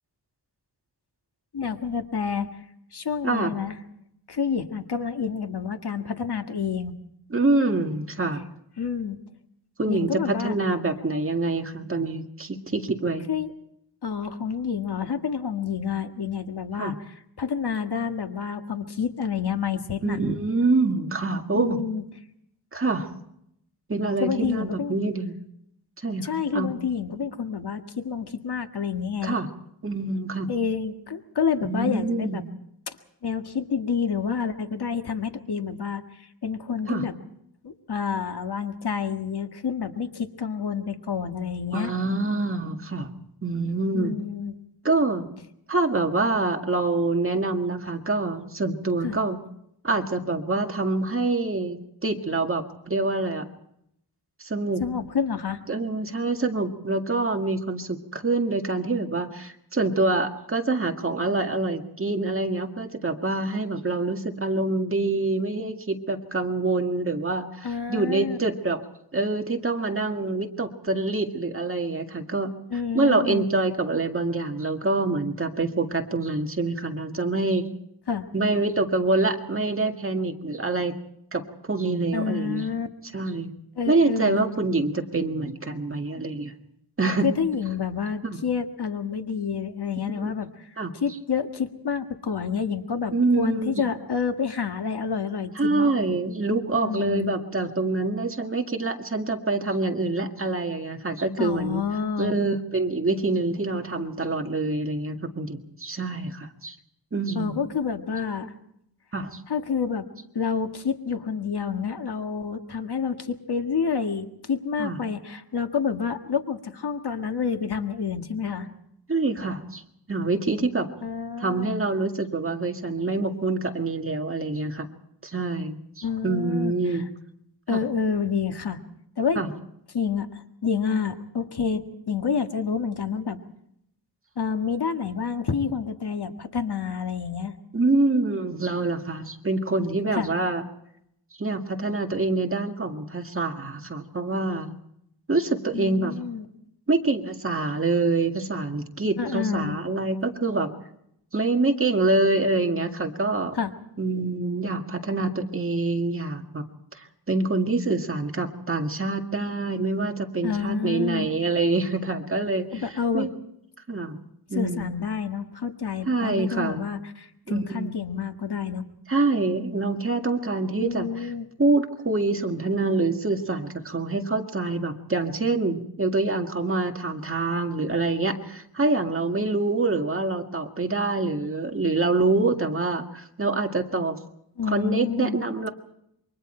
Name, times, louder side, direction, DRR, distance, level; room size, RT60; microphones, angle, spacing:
voice 1, 1.5-2.5 2.9-3.8 4.3-7.0 8.8-9.2 9.9-10.5 13.3-13.5 14.0-17.0 17.4-20.2 21.5-22.0 24.2-24.9 26.2-29.4 30.5-32.4 33.2-36.0 36.4-37.1 37.6-41.9 43.9-44.6 49.0-49.2 54.8-55.6 67.6-68.4 72.7-73.4 78.1-78.3 82.1-82.9 83.8-84.5 87.2-90.5 91.0-95.9 96.8-97.4 101.4-102.4 107.4-108.5 109.5-110.1 110.4-118.7 121.0-121.7 126.0-126.7 127.7-128.8 129.2-129.4 129.9-133.4 134.4-137.5 140.1-140.3 145.7-146.5 149.2-149.8 153.6-153.7 160.4-161.3 162.7-163.3 164.5-168.9 170.8-171.5 184.6-185.4, left 6 dB, 65° left, 6 dB, 1.8 m, -28 dB
voice 2, 7.3-8.4 9.8-13.3 16.8-16.9 20.0-21.8 22.7-23.1 23.9-25.3 26.0-26.7 29.2-29.5 29.8-30.5 31.6-32.5 36.9-37.0 41.7-44.1 44.8-45.3 45.7-49.4 49.8-53.4 54.4-54.8 55.7-68.8 69.1-72.5 72.9-77.7 78.3-81.0 81.3-82.7 83.1-83.5 83.9-86.5 87.0-87.3 88.2-88.4 90.0-90.3 90.8-90.9 93.1-93.8 95.6-101.8 102.2-106.8 107.1-107.6 109.1-109.4 114.8-115.0 119.1-119.8 120.1-120.9 121.4-124.9 125.2-127.1 127.7-127.8 129.4-129.5 137.7-140.6 141.4-144.7 145.3-146.1 146.9-150.7 151.3-153.6 154.0-156.7 156.9-162.8 163.1-163.3 163.9-164.2 164.5-164.9 166.1-166.9 167.5-167.9 169.1-171.3 171.6-184.2 184.7-185.7, right 3 dB, 30° right, 4 dB, 2.0 m, -26 dB
28.0 x 23.5 x 4.5 m, 0.74 s
wide cardioid pair, 105°, 43 cm